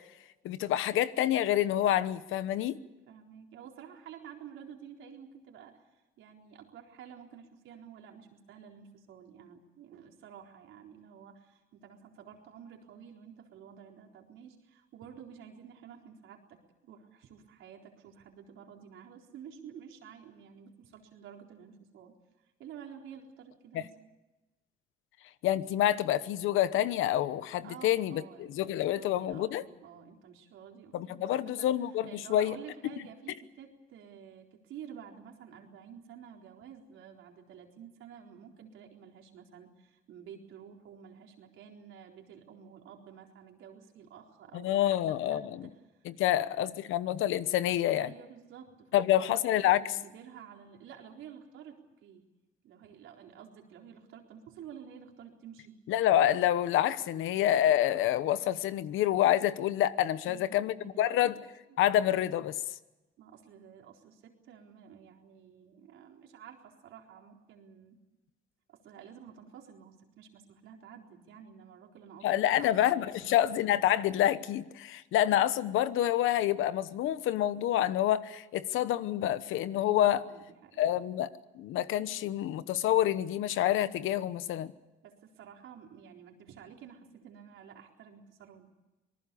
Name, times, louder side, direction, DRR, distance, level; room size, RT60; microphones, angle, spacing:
voice 1, 0.4-2.8 23.7-23.8 25.4-29.6 30.9-32.6 44.5-45.6 46.1-48.1 48.9-49.9 55.9-61.3 61.8-62.6 72.2-80.2 80.8-84.7, left 12 dB, 90° left, 15 dB, 1.0 m, -27 dB
voice 2, 3.1-5.9 6.2-22.1 22.6-23.9 27.6-31.7 32.0-45.7 46.3-46.7 48.0-49.4 49.7-52.3 52.6-55.8 57.0-57.4 60.2-61.3 61.7-61.8 63.2-68.0 68.7-73.5 80.0-80.9 85.0-88.7, right 8 dB, 85° right, 1 dB, 4.1 m, -51 dB
26.0 x 20.0 x 7.0 m, 1.1 s
cardioid pair, 90°, 20 cm